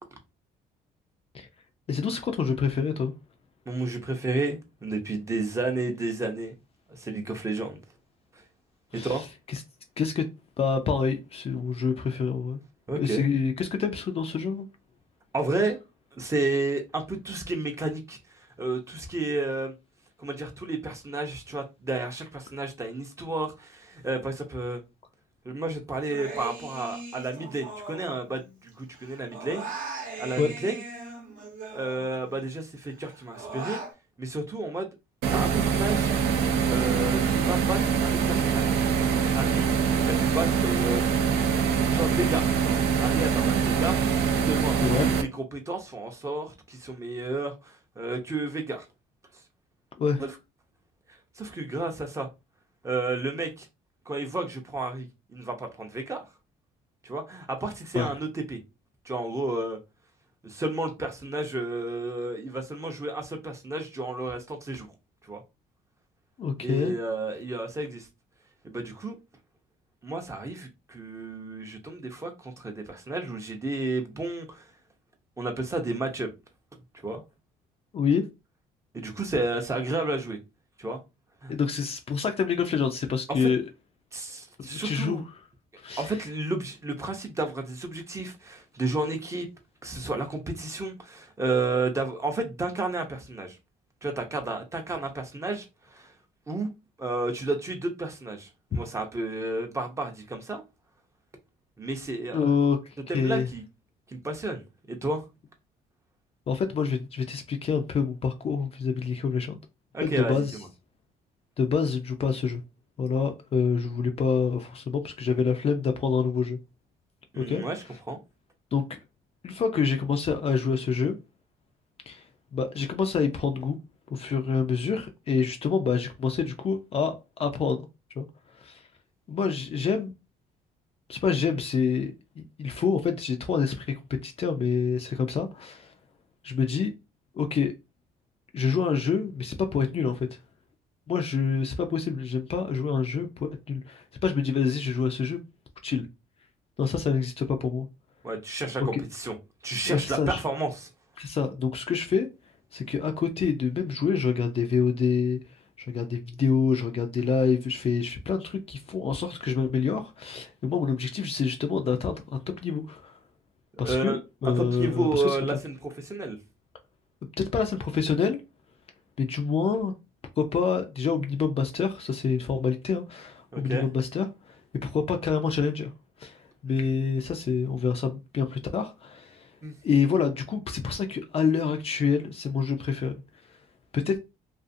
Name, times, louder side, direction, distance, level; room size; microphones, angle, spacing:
voice 1, 1.9-3.1 8.9-9.2 9.5-9.6 10.0-10.3 10.6-12.6 13.0-14.7 30.4-30.5 44.8-45.1 50.0-50.2 58.0-58.1 66.4-66.9 77.9-78.3 81.5-83.6 84.6-85.2 85.8-86.2 102.3-102.8 103.1-103.5 106.5-109.6 110.0-110.6 111.6-112.6 113.0-116.6 117.4-117.6 118.7-119.0 119.4-121.2 122.1-122.2 122.5-123.8 124.1-127.9 128.2-128.3 128.6-128.8 129.3-130.1 131.1-135.9 136.4-136.9 137.4-137.7 138.5-140.3 141.1-145.4 145.8-146.1 146.8-147.9 148.9-149.0 149.9-150.4 151.2-152.3 152.7-155.4 155.8-163.2 163.8-165.4 167.4-168.4 169.2-169.9 170.4-175.9 176.2-179.5 179.8-183.2 183.9-184.2, left 6 dB, 35° left, 0.4 m, -27 dB
voice 2, 3.7-6.5 6.9-7.8 8.9-9.3 12.9-13.2 15.3-15.8 16.1-19.7 20.2-24.8 25.4-29.7 30.2-30.8 31.7-33.8 34.2-34.9 35.3-36.1 36.7-39.7 40.0-41.0 41.9-42.5 43.0-44.0 44.3-48.9 50.2-50.3 51.4-52.3 52.8-53.7 54.1-56.2 57.0-58.6 59.0-59.8 60.4-64.9 65.3-65.4 66.6-68.1 68.6-69.2 70.0-74.7 75.4-76.3 77.0-77.2 78.9-80.4 80.8-81.0 81.4-81.5 83.3-83.5 84.1-85.2 86.0-89.5 89.8-93.6 94.0-96.1 96.5-96.7 97.0-100.6 101.8-102.5 103.1-103.6 104.1-105.2 109.9-110.4 117.3-118.2 148.2-149.3 149.6-150.9 163.8-164.2 164.4-166.4 173.5-173.9 179.6-179.7, right 2 dB, 15° right, 0.6 m, -31 dB
Human voice, 26.0-28.7 29.0-32.5 32.8-33.9, right 3 dB, 50° right, 0.8 m, -39 dB
sound 1, 35.2-45.2, right 6 dB, 75° right, 0.4 m, -24 dB
2.4 x 2.4 x 2.5 m
cardioid pair, 110°, 17 cm